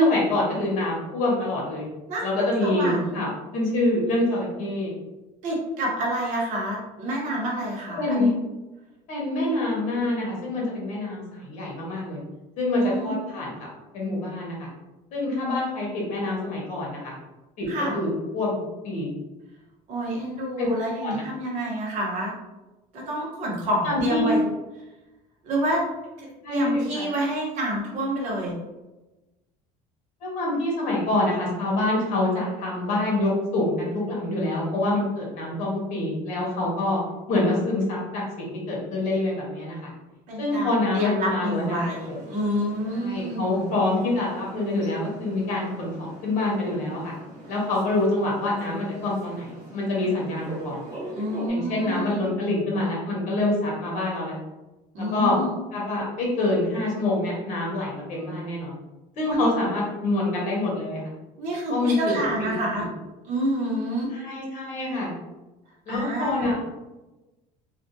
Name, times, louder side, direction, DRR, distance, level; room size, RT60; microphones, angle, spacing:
voice 1, 0.0-1.9 2.2-4.9 8.0-8.3 9.1-12.2 12.6-13.5 13.9-14.7 15.1-17.2 17.6-17.7 17.9-18.1 18.3-18.5 18.8-19.1 20.6-20.7 21.0-21.2 23.8-24.4 26.4-27.1 30.2-37.0 37.3-39.9 40.4-42.2 42.9-47.1 47.5-50.8 51.5-54.3 55.0-55.4 55.7-58.8 59.2-61.0 61.7-62.9 64.1-65.1 65.9-66.5, left 2 dB, 55° left, -3 dB, 1.2 m, -26 dB
voice 2, 2.6-3.2 5.4-8.3 12.8-13.1 17.7-18.0 19.9-22.3 22.9-24.4 25.4-25.8 26.2-28.5 40.3-43.7 51.2-52.2 54.9-55.5 59.3-59.5 61.4-62.8 63.2-64.1 65.9-66.5, right 1 dB, 55° right, -3 dB, 1.0 m, -28 dB
sound 1, 41.5-51.5, right 1 dB, 20° right, 1.3 m, -42 dB
3.5 x 2.4 x 2.7 m, 1.1 s
cardioid pair, 160°, 15 cm